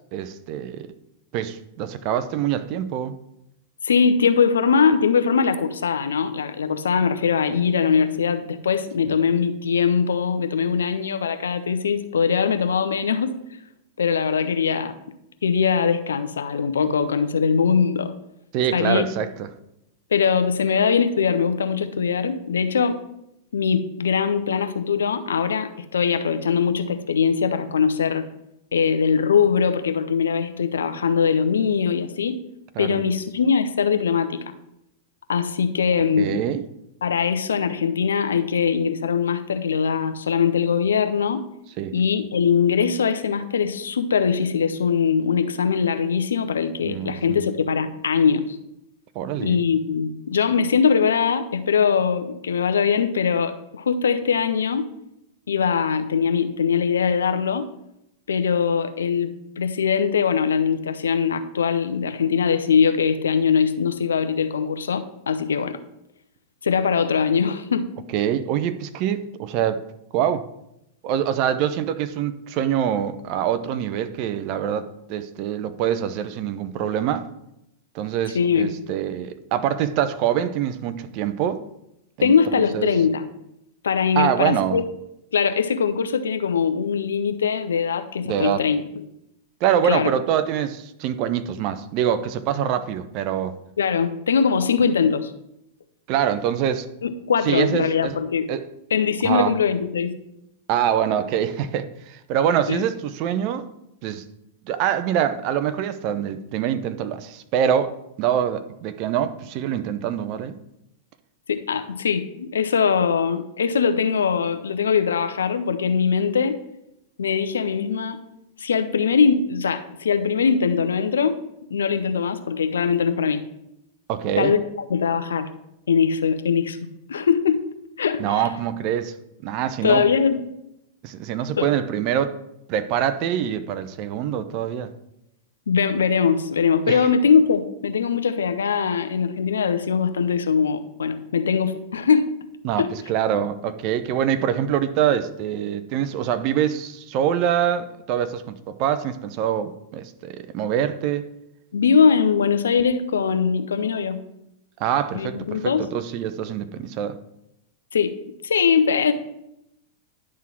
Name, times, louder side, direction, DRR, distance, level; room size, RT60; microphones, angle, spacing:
voice 1, 0.1-0.9 1.3-3.2 18.5-19.5 32.8-33.0 36.2-36.7 41.8-41.9 46.8-47.5 49.1-49.6 68.1-69.8 70.1-70.5 71.0-77.3 77.9-81.6 82.2-82.3 82.7-82.9 84.2-84.8 88.2-88.6 89.6-93.6 96.1-96.9 97.5-98.2 98.5-98.6 99.2-99.5 100.7-103.7 104.0-104.2 104.6-110.6 124.1-124.6 128.2-129.1 129.4-130.0 131.0-132.4 132.7-134.9 136.9-137.0 142.6-151.3 154.8-157.2, right 9 dB, 50° right, 12 dB, 0.7 m, -24 dB
voice 2, 3.8-13.4 14.0-15.0 15.4-18.2 18.7-19.1 20.1-23.0 23.5-28.3 28.7-32.4 32.8-34.4 35.3-36.4 37.0-41.4 41.9-48.6 49.4-54.9 55.5-57.7 58.3-65.8 66.6-67.9 78.3-78.7 82.2-83.2 83.8-84.8 85.3-89.0 89.9-90.1 93.8-95.3 97.0-98.5 98.9-100.1 102.7-102.8 111.5-116.6 117.2-118.2 118.6-121.4 121.7-123.4 124.4-124.6 124.9-125.5 125.9-127.7 128.0-128.2 129.8-130.4 131.6-131.7 135.7-142.4 142.8-142.9 151.7-154.2 155.1-155.9 157.9-158.1 158.4-159.1, left 6 dB, 85° left, 9 dB, 0.7 m, -21 dB
10.5 x 3.7 x 6.1 m, 0.83 s
hypercardioid pair, 105°, 0 cm